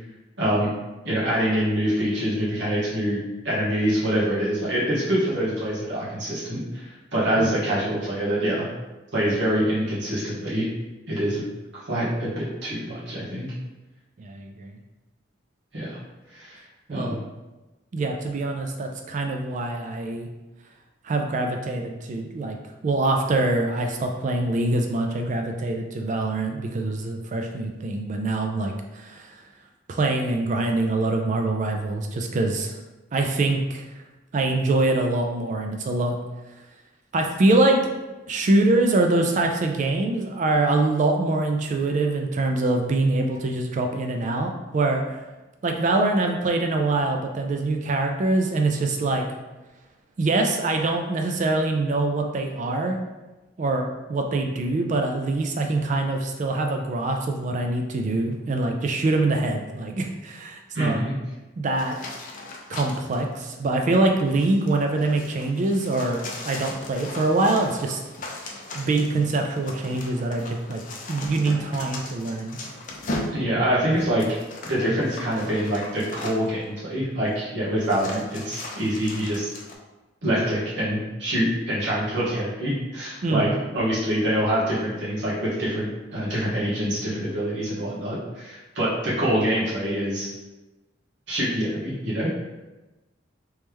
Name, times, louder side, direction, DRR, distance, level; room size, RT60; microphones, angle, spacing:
voice 1, 0.4-0.7 1.0-8.6 9.1-10.7 11.1-11.4 11.9-13.5 15.7-16.0 16.3-16.6 16.9-17.2 60.7-61.1 73.3-74.2 74.7-79.5 80.2-90.3 91.3-92.3, equal, 60° right, -8 dB, 1.2 m, -25 dB
voice 2, 14.2-14.7 16.9-17.2 17.9-20.3 21.0-22.6 22.8-29.4 29.9-32.8 33.1-33.8 34.3-36.2 37.1-37.8 38.3-45.2 45.6-49.3 50.2-53.0 53.6-61.0 61.6-62.0 62.7-68.0 68.7-70.8 71.1-72.6 83.2-83.5, right 2 dB, 40° right, 3 dB, 0.3 m, -24 dB
sound 1, 61.8-63.2 64.2-76.6 77.3-77.4 77.8-79.7, left 2 dB, 40° left, 0.5 m, -38 dB
3.1 x 3.1 x 3.4 m, 1.1 s
head